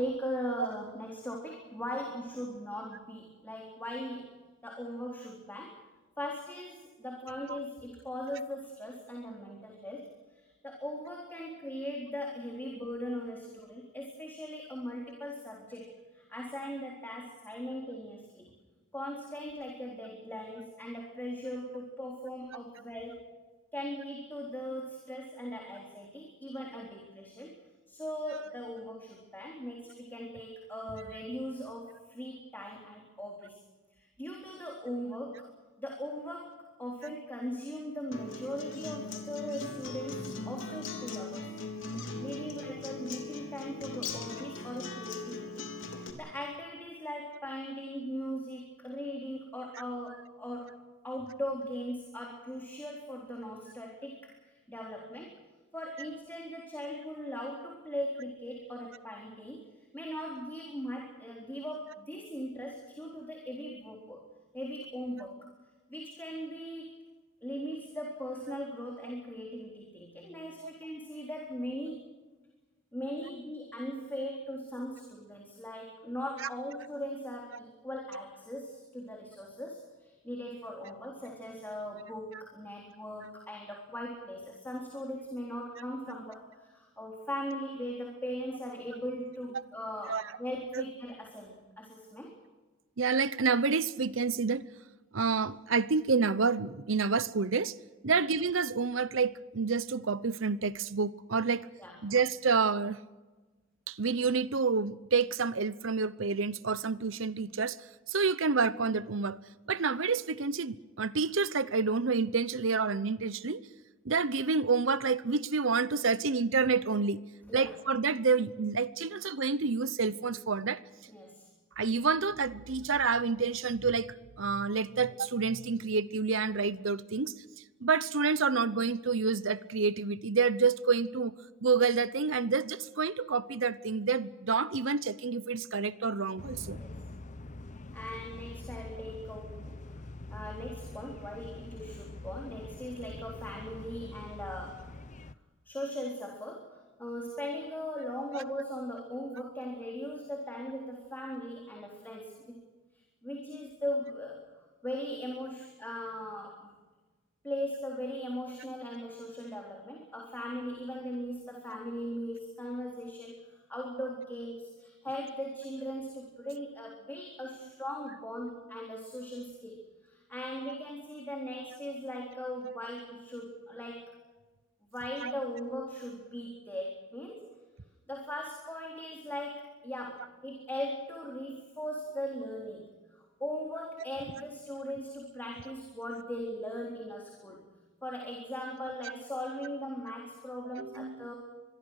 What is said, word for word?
Take uh, next topic, why it should not be, like why the homework should ban. First is the point is it causes the stress and the mental health. The homework can create the heavy burden on a student, especially a multiple subject assign the task simultaneously. Constant like the deadlines and the pressure to perform a well can lead to the stress and the anxiety, even a depression. So the homework should ban. Next, we can take a reduce of free time and hobbies. Due to the homework, the homework often consume the majority of the students after school hours, leaving like a little time for the hobbies or creativity. The activities like painting, music, reading, or, uh, or outdoor games are crucial for the nostalgic development. For instance, the child who love to play cricket or a painting may not give much, uh, give up this interest due to the heavy work, heavy homework, which can be limits the personal growth and creativity thinking. Next, we can see that many may be unfair to some students, like not all students have equal access to the resources needed for homework, such as a book, network, and a quiet places. Some students may not come from the uh, family where the parents are able to uh, help with their assess- assessment. Yeah, like nowadays we can see that uh, I think in our in our school days they are giving us homework like just to copy from textbook or like Yeah, just uh, when you need to take some help from your parents or some tuition teachers so you can work on that homework. But nowadays we can see uh, teachers, like I don't know, intentionally or unintentionally, they are giving homework like which we want to search in internet only. Like yes, for that they, like children are going to use cell phones for that. yes, I- even though that teacher have intention to like uh, let the students think creatively and write those things, but students are not going to use that creativity. They're just going to google the thing and they're just going to copy that thing. They're not even checking if it's correct or wrong also. yes. And next I'll take a uh, next point why you should go. Next is like a family and uh, social suffer. Uh, spending uh, long hours on the homework can reduce the time with the family and the friends, which which is the uh, very emotion uh, plays the very emotional and the social development. A family, even they miss the family meals, conversation, outdoor games, help the children to bring uh, build a strong bond and a social skill. And we can see the next is like a why it should like why the homework should be there means the first point is like yeah it helped to reinforce the learning. Homework help the students to practice what they learn in a school. For example, like solving the maths problems at the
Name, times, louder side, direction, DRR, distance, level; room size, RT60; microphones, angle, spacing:
voice 1, 0.0-4.4 4.6-5.8 6.2-18.5 18.9-23.3 23.7-27.6 27.9-33.6 34.0-35.5 35.8-41.6 42.2-50.7 51.0-54.4 54.7-55.3 55.7-59.6 59.9-64.2 64.5-65.5 65.9-67.0 67.4-72.1 72.9-92.3 98.1-98.2 101.8-102.0 117.5-117.7 121.1-121.5 136.7-137.1 137.9-139.8 140.3-144.9 145.7-152.6 153.2-156.7 157.4-174.1 174.9-177.4 178.1-187.7 188.0-191.3, equal, 10° left, -1 dB, 3.8 m, -39 dB
Acoustic guitar, 38.1-46.1, left 3 dB, 70° left, 3.7 m, -40 dB
voice 2, 93.0-94.6 95.1-97.7 98.0-101.7 102.0-103.0 103.9-107.8 108.1-109.4 109.7-113.6 114.0-117.2 117.5-120.8 121.8-127.3 127.8-131.3 131.6-136.8 153.5-153.6 170.7-170.8 175.2-175.3 188.8-189.0 190.5-191.3, right 4 dB, 70° right, 18 dB, 0.9 m, -29 dB
sound 1, 136.4-145.3, left 2 dB, 40° left, 0.8 m, -45 dB
26.0 x 22.0 x 6.5 m, 1.3 s
head